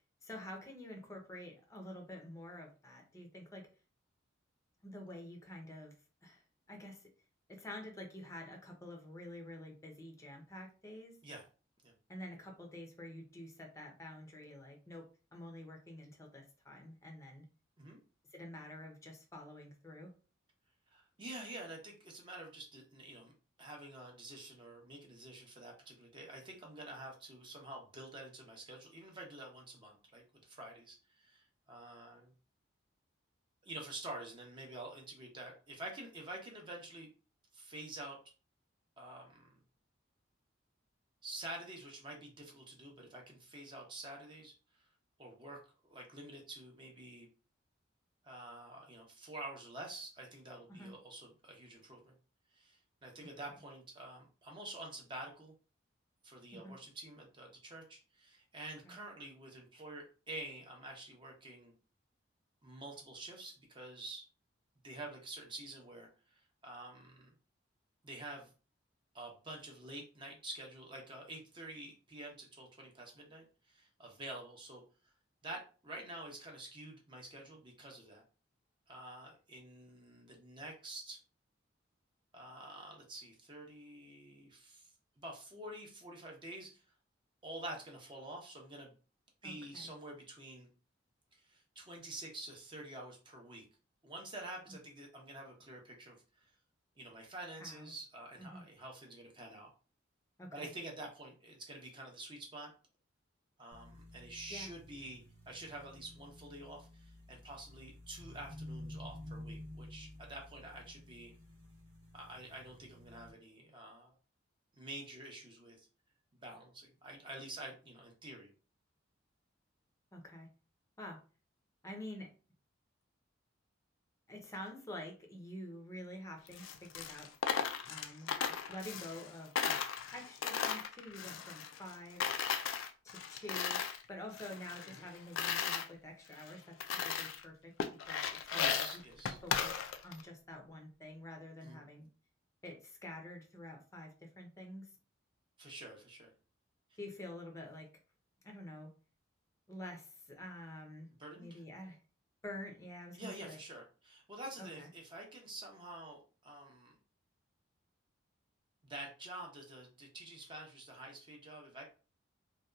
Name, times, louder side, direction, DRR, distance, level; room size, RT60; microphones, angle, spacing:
voice 1, 0.2-3.7 4.8-5.9 6.2-6.4 6.7-7.1 7.5-11.2 12.1-17.5 18.3-20.1 50.7-50.9 56.5-56.8 58.8-58.9 89.4-89.9 97.5-97.9 98.4-98.6 100.4-100.7 104.5-104.7 120.1-120.5 121.0-121.2 121.8-122.3 124.3-127.3 127.9-129.8 130.1-132.2 133.0-133.8 134.1-137.7 138.0-138.2 138.5-139.0 139.4-142.1 142.6-144.9 147.0-147.9 148.4-148.9 149.7-151.1 151.4-152.0 152.4-153.6 154.6-154.9, left 1 dB, 15° left, 2 dB, 0.5 m, -48 dB
voice 2, 20.9-23.3 23.6-32.3 33.6-37.1 37.5-38.2 39.0-39.5 41.2-44.5 45.2-47.3 48.2-52.1 52.5-55.5 56.2-61.7 62.6-64.2 64.8-67.3 68.0-68.5 69.1-74.8 75.4-78.2 78.9-81.2 82.3-84.9 85.2-86.8 87.4-88.9 89.4-90.7 91.3-93.6 94.0-96.2 97.0-99.7 100.5-102.7 103.6-111.3 112.1-114.1 114.7-115.9 116.4-118.5 134.9-135.0 138.5-139.4 141.6-141.9 145.6-146.3 151.2-151.6 153.1-156.9 158.8-161.8, right 1 dB, 25° right, 0 dB, 0.6 m, -48 dB
sound 1, 103.7-113.3, left 1 dB, 90° right, 1.2 m, -51 dB
Coin (dropping), 126.5-129.3 129.6-131.9 132.2-134.0 134.3-135.9 136.4-136.5 136.8-137.4 137.8-140.2, left 7 dB, 85° left, 0.3 m, -36 dB
2.7 x 2.2 x 2.3 m, 0.35 s
head